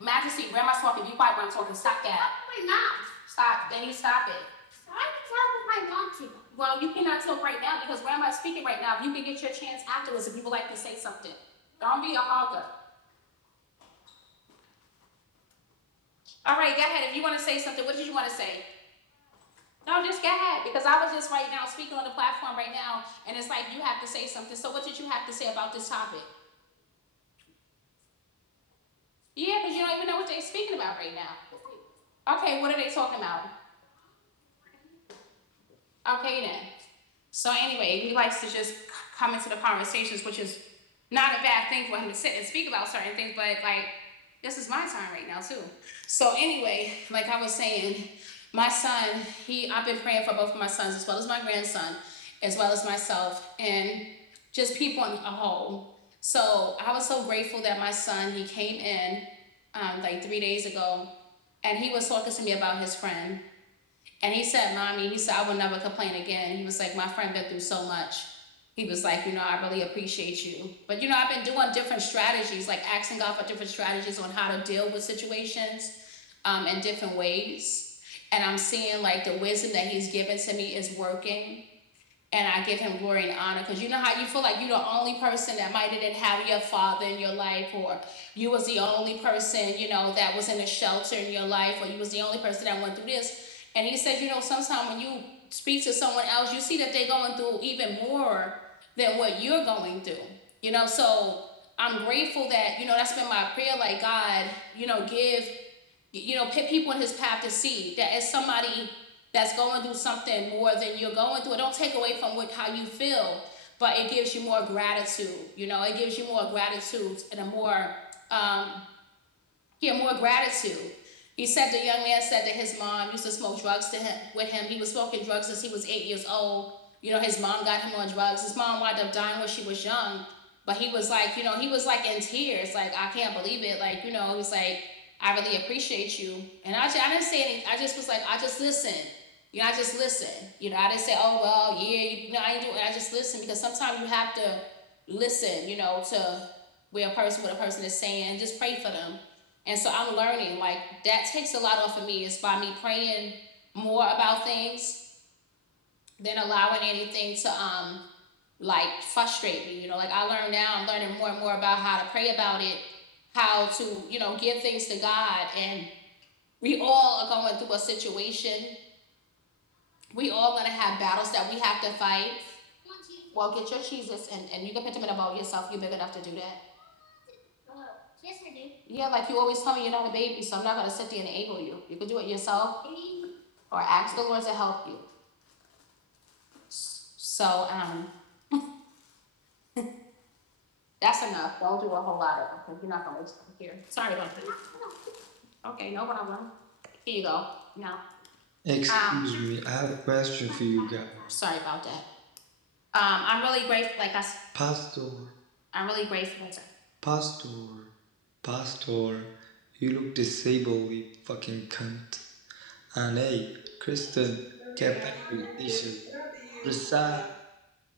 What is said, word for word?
Majesty, Grandma's talking. Be quiet when I'm talking. Stop that. Stop my mom. Stop. Danny, stop it. Stop telling my mom to. Well, you cannot talk right now because Grandma's speaking right now. You can get your chance afterwards if you would like to say something. Don't be a hogger. All right, go ahead. If you want to say something, what did you want to say? No, just go ahead, because I was just right now speaking on the platform right now, and it's like you have to say something. So what did you have to say about this topic? Yeah, because you don't even know what they're speaking about right now. Okay, what are they talking about? Okay, then. So anyway, he likes to just come into the conversations, which is not a bad thing for him to sit and speak about certain things, but like, this is my time right now too. So anyway, like I was saying, my son, he, I've been praying for both of my sons, as well as my grandson, as well as myself, and just people on a whole. So I was so grateful that my son, he came in um, like three days ago, and he was talking to me about his friend. And he said, Mommy, he said, I will never complain again. He was like, my friend been through so much. He was like, you know, I really appreciate you. But, you know, I've been doing different strategies, like asking God for different strategies on how to deal with situations um, in different ways. And I'm seeing like the wisdom that he's given to me is working. And I give him glory and honor, because you know how you feel like you're the only person that might have didn't have your father in your life, or you was the only person, you know, that was in a shelter in your life, or you was the only person that went through this. And he said, you know, sometimes when you speak to someone else, you see that they're going through even more than what you're going through, you know. So I'm grateful that, you know, that's been my prayer, like, God, you know, give, you know, put people in his path to see that as somebody that's going through something more than you're going through, it don't take away from what, how you feel, but it gives you more gratitude, you know, it gives you more gratitude and a more, um, yeah, more gratitude. He said, the young man said that his mom used to smoke drugs to him, with him. He was smoking drugs since he was eight years old. You know, his mom got him on drugs. His mom wound up dying when she was young, but he was like, you know, he was like in tears, like, I can't believe it. Like, you know, he was like, I really appreciate you. And I, I didn't say anything. I just was like, I just listened. You know, I just listen. You know, I didn't say, oh, well, yeah, you know, I ain't doing it. I just listen, because sometimes you have to listen, you know, to where a person, what a person is saying, and just pray for them. And so I'm learning, like, that takes a lot off of me. It's by me praying more about things than allowing anything to, um, like, frustrate me. You know, like, I learn now, I'm learning more and more about how to pray about it, how to, you know, give things to God. And we all are going through a situation. We all gonna have battles that we have to fight. Well, get your cheeses, and, and you can put them in a bowl yourself. You're big enough to do that. Oh, yes, I do. Yeah, like you always tell me you're not a baby, so I'm not gonna sit there and enable you. You can do it yourself, or ask the Lord to help you. So, um, that's enough. Don't do a whole lot of it, because you're not gonna waste it here. Sorry about that. Okay, no problem. Here you go. Now. Excuse um, me, I have a question for you guys. Sorry about that. Um, I'm really grateful, like I said. Pastor. I'm really grateful. Pastor. Pastor. You look disabled, you fucking cunt. And hey, Kristen, get back to the issue. Recite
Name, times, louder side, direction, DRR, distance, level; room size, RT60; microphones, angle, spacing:
voice 1, 0.0-3.0 3.4-4.4 4.9-11.4 11.8-12.7 16.4-18.6 19.8-26.2 29.4-31.4 31.6-31.8 32.3-33.5 35.1-35.2 36.0-36.7 37.3-40.6 41.1-43.9 44.4-54.0 54.5-55.8 56.2-59.2 59.7-61.1 61.6-63.4 64.2-68.3 68.8-81.6 82.3-95.2 95.5-98.5 99.0-100.3 100.6-101.4 101.8-105.5 106.1-108.9 109.3-117.9 118.3-118.7 119.8-126.7 127.0-130.2 130.7-134.8 135.2-139.1 139.5-144.6 145.1-146.4 146.9-149.2 149.7-150.8 151.0-153.3 153.7-155.0 156.2-158.0 158.6-162.8 163.3-165.9 166.6-168.7 170.1-172.4 172.9-176.6 177.3-177.4 177.7-178.0 178.2-183.3 183.7-185.0 186.7-188.1 188.5-188.7 189.8-189.9 191.0-193.3 193.6-195.3 195.6-196.5 197.1-197.4 197.8-198.0 198.9-199.4 200.5-200.9 201.2-202.0 202.9-204.3 205.7-206.7, left 5 dB, 85° left, 6 dB, 0.3 m, -28 dB
voice 2, 198.6-201.3 204.5-205.3 207.0-207.9 208.4-209.5 209.8-212.0 212.5-213.5 213.8-214.4 214.8-216.0 216.6-217.2, right 6 dB, 75° right, 6 dB, 0.3 m, -30 dB
voice 3, 213.6-214.2 214.6-217.2, right 1 dB, 25° right, -6 dB, 1.0 m, -41 dB
4.1 x 2.8 x 2.3 m, 0.87 s
head